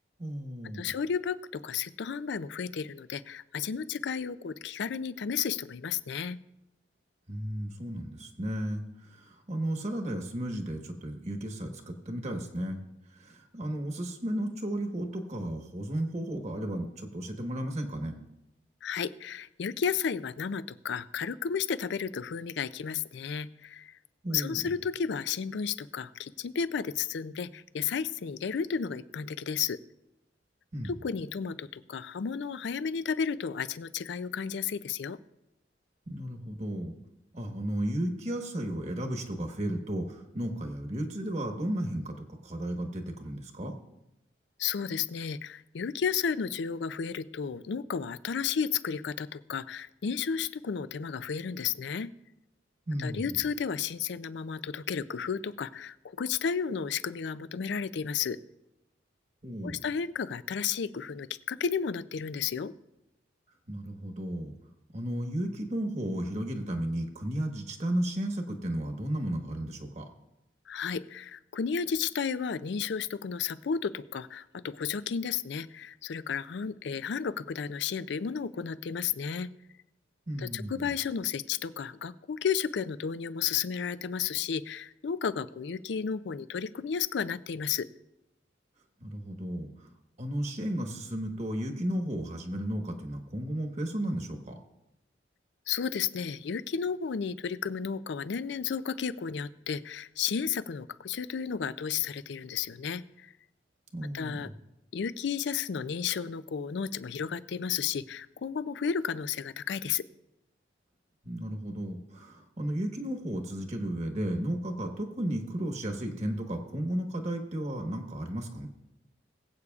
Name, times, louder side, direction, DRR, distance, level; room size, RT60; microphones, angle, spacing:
voice 1, 0.2-0.9 7.3-12.8 13.1-18.2 24.2-24.6 30.7-30.9 36.1-36.9 37.3-43.7 52.9-53.3 59.4-59.8 63.7-64.5 64.9-70.1 80.3-80.9 89.0-89.9 90.2-94.6 103.9-104.5 111.2-118.7, right 1 dB, 35° right, 4 dB, 1.2 m, -34 dB
voice 2, 0.7-6.4 18.8-24.0 24.3-29.8 30.8-35.2 44.6-52.1 53.0-58.4 59.6-62.7 70.7-79.5 80.4-87.9 95.7-103.3 104.1-104.5 104.9-110.0, left 6 dB, 65° left, 16 dB, 0.4 m, -33 dB
22.0 x 8.2 x 2.4 m, 0.90 s
head